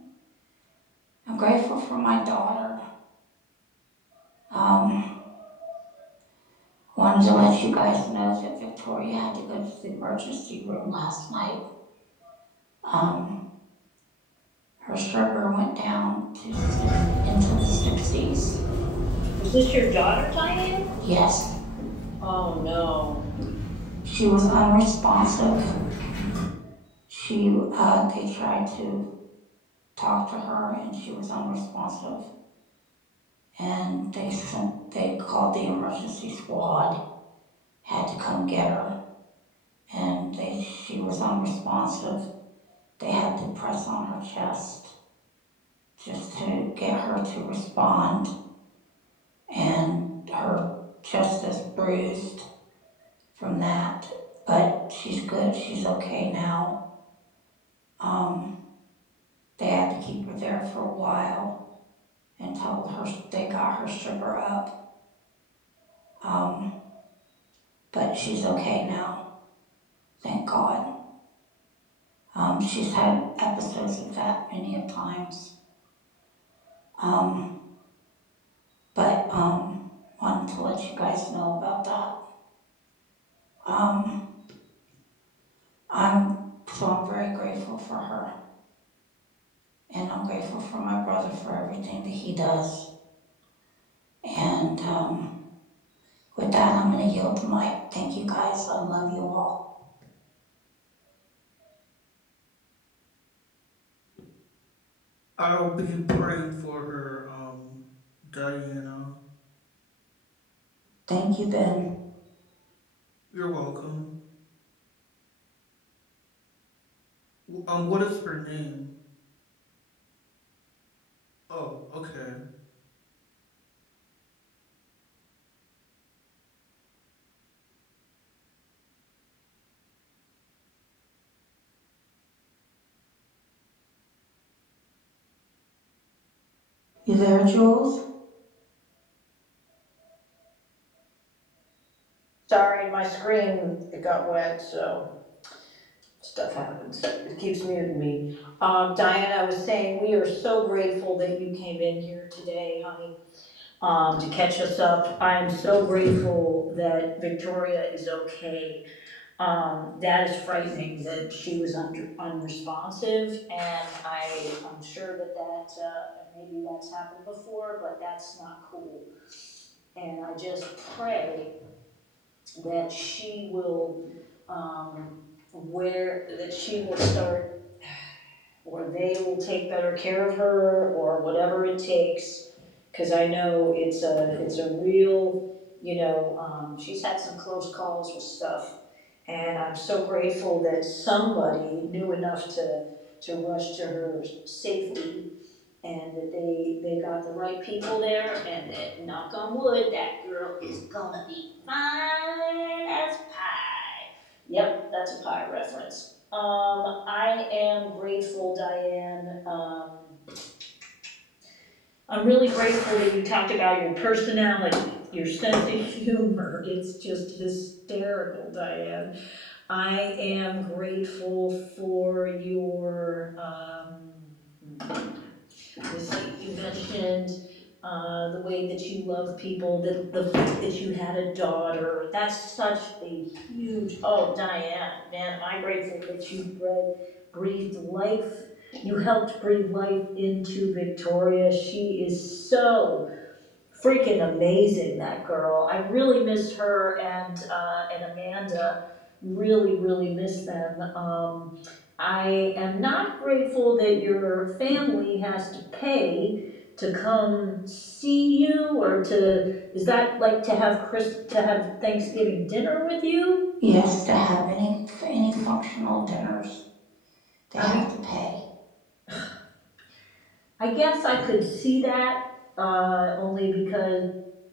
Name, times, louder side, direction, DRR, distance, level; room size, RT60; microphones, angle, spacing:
voice 1, 1.3-2.9 4.5-5.8 6.9-11.6 12.2-12.3 12.8-13.4 14.8-18.6 21.0-21.6 24.0-25.7 27.1-29.0 30.0-32.2 33.5-34.6 34.9-37.0 37.8-39.0 39.9-42.3 43.0-44.8 46.0-48.3 49.5-50.0 50.3-50.6 51.0-52.5 53.4-56.7 58.0-58.5 59.6-61.5 62.4-64.6 66.2-66.8 67.9-69.2 70.2-70.9 72.3-75.5 77.0-77.5 79.0-79.8 80.2-82.1 83.6-84.2 85.9-86.3 86.7-88.3 89.9-92.8 94.2-95.3 96.3-99.5 111.1-111.9 137.0-138.0 263.6-266.6 267.5-268.4, right 1 dB, 45° right, -1 dB, 0.7 m, -25 dB
sound 1, 16.5-26.5, equal, 85° left, 1.0 m, -28 dB
voice 2, 19.1-20.9 21.8-21.9 22.2-23.5 142.5-145.0 145.5-145.8 146.2-169.0 169.3-169.6 170.0-171.5 172.5-174.1 174.5-175.1 175.5-177.4 177.8-178.3 178.6-182.4 182.9-185.4 185.8-188.7 189.3-192.8 193.2-195.2 195.8-204.1 204.5-206.0 206.3-210.7 211.0-211.1 211.4-211.6 212.1-224.3 224.6-225.3 225.5-236.8 237.3-243.2 243.8-248.8 249.2-263.4 265.4-265.5 267.6-267.8 269.1-269.4 269.9-270.0 270.6-272.2 272.6-274.0, equal, 20° left, -8 dB, 1.2 m, -26 dB
voice 3, 105.4-107.7 108.3-109.1 113.3-114.1 117.5-118.9 121.5-122.4, left 2 dB, 60° left, 0 dB, 0.5 m, -30 dB
3.6 x 2.3 x 2.7 m, 0.89 s
head